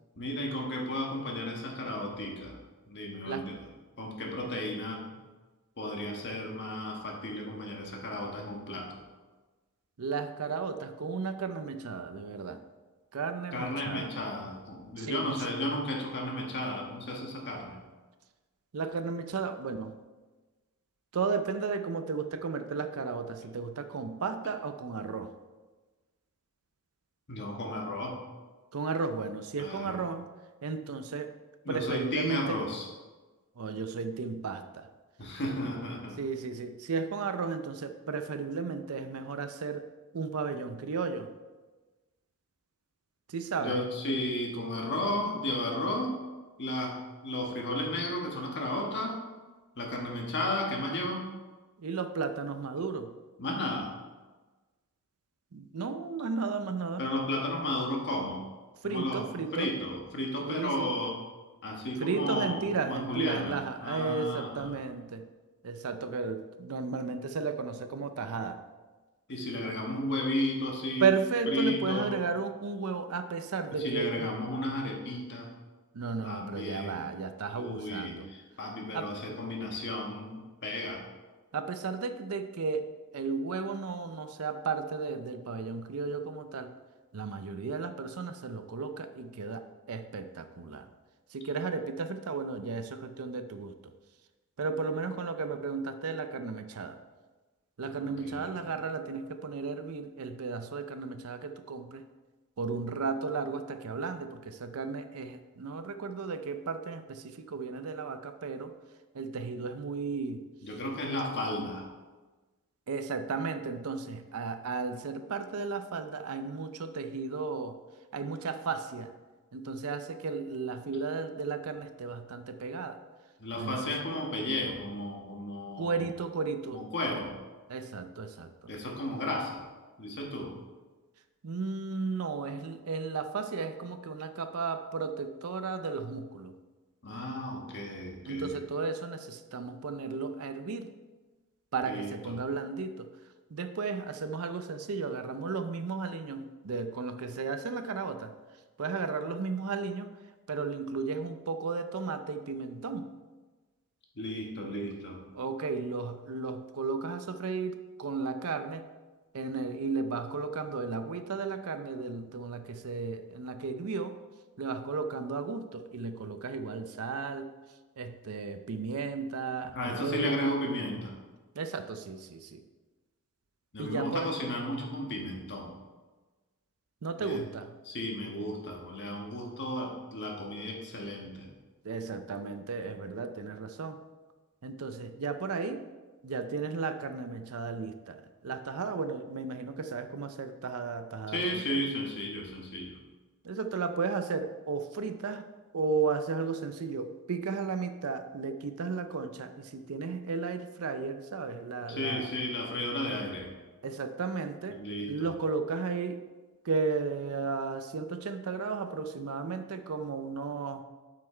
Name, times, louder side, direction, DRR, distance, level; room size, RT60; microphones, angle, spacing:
voice 1, 0.1-2.6 2.9-3.6 4.0-5.0 5.8-9.0 13.5-17.8 27.3-28.2 29.6-30.0 31.6-32.9 35.2-36.2 43.6-46.1 46.6-46.9 47.2-49.2 49.7-51.2 53.4-53.9 57.0-58.4 58.8-59.2 59.5-61.1 61.6-64.7 69.3-71.1 71.5-72.1 73.7-75.5 76.2-77.0 77.6-81.0 98.0-98.5 110.6-111.9 123.4-126.1 126.7-127.3 128.7-129.7 130.0-130.5 137.0-138.6 141.9-142.3 154.1-155.2 169.7-171.2 173.7-175.7 177.2-177.4 177.9-181.5 191.3-193.0 201.9-203.5 204.7-205.3, left 1 dB, 50° left, 1 dB, 1.4 m, -34 dB
voice 2, 10.0-12.6 13.1-14.1 15.0-15.5 18.7-19.9 21.1-25.3 28.7-30.3 30.6-31.3 31.7-32.6 33.6-34.9 36.2-39.9 40.1-41.3 43.3-43.8 51.8-53.1 55.5-57.0 58.8-59.7 60.4-60.9 62.0-65.2 65.6-68.6 71.0-74.3 75.9-78.3 78.9-79.1 81.5-82.8 83.1-86.7 87.1-90.9 91.3-93.7 94.6-97.0 97.8-102.0 102.6-108.7 109.1-110.4 112.9-117.8 118.1-119.1 119.5-123.0 123.6-123.8 125.8-126.8 127.7-128.5 131.4-136.5 138.3-140.9 141.7-143.1 143.5-148.3 148.8-150.1 150.5-153.1 155.3-158.8 159.3-164.1 164.6-167.5 168.0-170.6 171.5-172.6 173.8-174.3 177.0-177.7 181.8-184.0 184.6-185.8 186.2-191.6 193.4-195.5 195.7-202.3 203.8-204.8 205.1-206.2 206.6-210.8, right 5 dB, 70° right, 10 dB, 0.6 m, -34 dB
7.7 x 5.8 x 4.4 m, 1.2 s
head